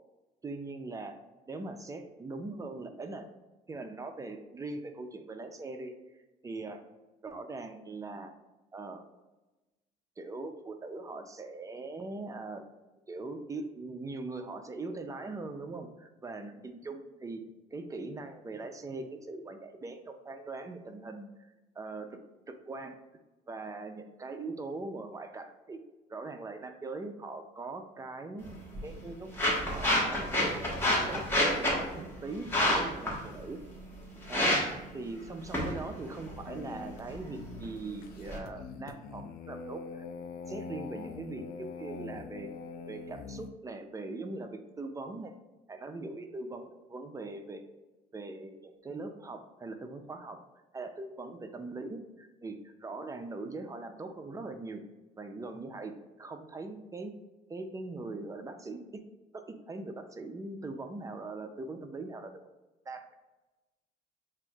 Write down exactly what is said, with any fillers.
Tuy nhiên là nếu mà xét đúng hơn là, ý là khi mà nói về riêng về câu chuyện về lái xe đi, thì ờ, rõ ràng là ờ, kiểu phụ nữ họ sẽ ờ, kiểu yếu, nhiều người họ sẽ yếu tay lái hơn đúng không? Và nhìn chung thì cái kỹ năng về lái xe, cái sự mà nhạy bén trong phán đoán về tình hình, ờ, trực trực quan và những cái yếu tố mà ngoại cảnh thì rõ ràng là nam giới họ có cái cái cái góc nhìn nó hơn một tí so với phụ nữ. Ờ, thì song song với đó thì không phải là cái việc gì ờ, nam họ cũng làm tốt cả. Xét riêng về những cái việc giống như là về về cảm xúc này, về giống như là việc tư vấn này, hãy nói ví dụ như tư vấn tư vấn về về về những cái lớp học hay là tư vấn khóa học hay là tư vấn về tâm lý, thì rõ ràng nữ giới họ làm tốt hơn rất là nhiều. Và gần như hãy không thấy cái cái cái người gọi là bác sĩ, ít rất ít thấy người bác sĩ tư vấn nào là, là tư vấn tâm lý nào là tư vấn nam.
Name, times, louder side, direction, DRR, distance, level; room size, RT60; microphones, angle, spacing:
voice 1, 0.4-1.2 1.5-3.3 3.7-6.8 7.2-8.3 8.7-9.0 10.2-12.6 13.1-17.4 17.7-21.3 21.8-22.2 22.5-23.0 23.5-25.8 26.1-28.5 28.8-30.5 31.1-31.3 31.5-33.6 34.3-34.6 34.9-40.0 40.5-42.5 42.9-45.3 45.7-47.6 48.1-50.4 50.7-54.8 55.2-57.1 57.5-59.0 59.3-62.4 62.9-63.0, right 3 dB, 20° right, 6 dB, 0.4 m, -41 dB
sound 1, 28.4-38.4, left 1 dB, 15° left, 1.2 m, -31 dB
sound 2, 36.5-43.5, left 4 dB, 65° left, 0.5 m, -43 dB
7.4 x 2.5 x 2.3 m, 1.1 s
cardioid pair, 110°, 17 cm